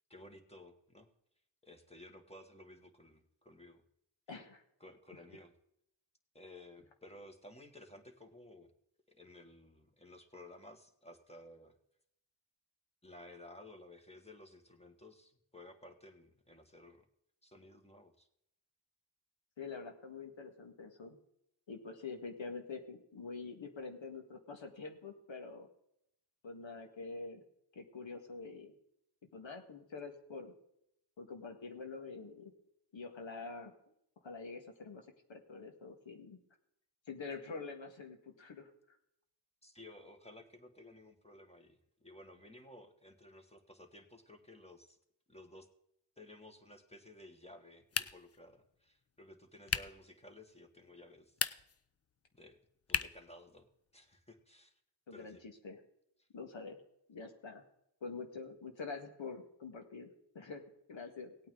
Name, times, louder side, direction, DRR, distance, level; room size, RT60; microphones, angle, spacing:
voice 1, 0.1-1.1 1.6-3.8 4.8-5.5 6.3-8.7 9.1-11.8 13.0-17.1 17.4-18.3 39.6-45.0 45.3-45.7 46.2-51.4 52.3-52.6 52.9-53.7 53.9-54.7 55.1-55.4 56.2-56.3, left 1 dB, 15° left, 4 dB, 1.8 m, -55 dB
voice 2, 4.3-4.6 19.6-21.2 21.7-25.7 26.4-27.4 27.7-28.7 29.3-30.5 31.2-32.5 32.9-33.7 34.2-36.4 37.1-38.7 55.1-55.8 56.3-56.8 57.1-57.6 58.0-60.1 60.4-60.6 60.9-61.3, left 4 dB, 75° left, 5 dB, 1.8 m, -46 dB
sound 1, 47.9-48.4 49.7-50.0 51.2-51.8 52.9-53.3, left 6 dB, 35° left, 0.5 m, -36 dB
17.5 x 8.8 x 3.8 m, 0.77 s
cardioid pair, 55°, 46 cm